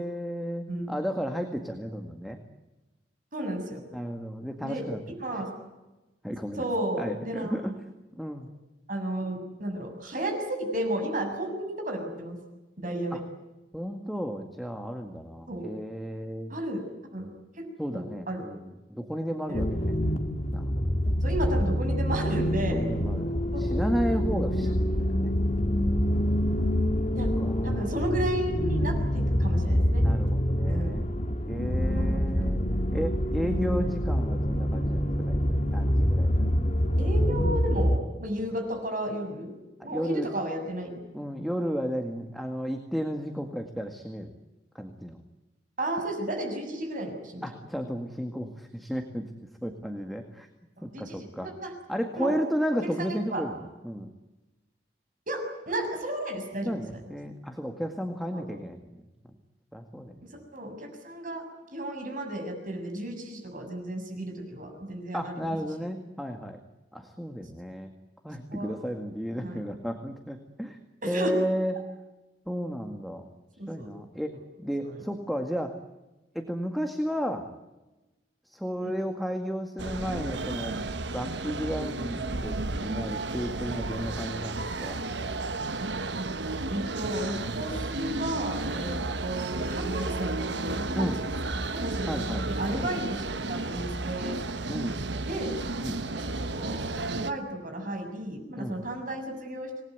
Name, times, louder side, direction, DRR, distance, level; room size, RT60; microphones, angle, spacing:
voice 1, 0.0-2.4 3.9-5.0 6.2-6.6 7.0-7.7 8.1-8.5 13.1-13.2 13.7-16.5 17.8-20.0 20.5-21.0 22.5-25.3 26.1-26.3 27.4-27.8 30.0-31.1 31.5-32.6 32.9-35.4 35.7-36.5 39.8-40.3 41.1-44.3 44.7-45.2 47.4-49.3 49.6-50.5 50.8-51.5 51.9-53.6 53.8-54.1 56.6-59.0 59.7-60.2 65.1-66.6 66.9-67.9 68.2-70.8 71.1-71.8 72.5-73.3 73.7-75.8 76.3-77.5 78.5-80.8 81.1-85.0 91.0-91.2 92.1-92.5 92.7-92.9 94.7-95.0 95.8-96.0 98.6-98.8, equal, ahead, 4 dB, 2.0 m, -33 dB
voice 2, 3.3-3.8 4.6-4.8 5.2-5.5 6.6-7.6 8.9-12.4 12.8-13.2 15.5-15.7 16.5-16.8 17.1-17.3 17.6-17.7 17.9-18.4 19.5-19.6 21.2-22.9 23.5-23.7 24.6-24.7 27.1-27.3 27.6-30.0 30.7-30.9 32.0-32.6 37.0-41.0 45.8-47.6 50.8-51.7 52.1-52.4 53.0-53.4 55.3-57.0 58.3-58.4 60.5-61.4 61.7-65.6 68.5-68.7 69.3-69.7 71.0-71.3 73.6-73.9 74.8-75.0 86.7-91.1 91.6-93.2 93.5-94.4 95.3-95.5 96.1-99.7, right 1 dB, 50° right, 4 dB, 6.8 m, -33 dB
sound 1, 19.5-38.0, equal, 40° left, 1.8 m, -26 dB
sound 2, 79.8-97.3, right 2 dB, 70° right, 1.3 m, -32 dB
27.0 x 20.0 x 9.4 m, 1.1 s
head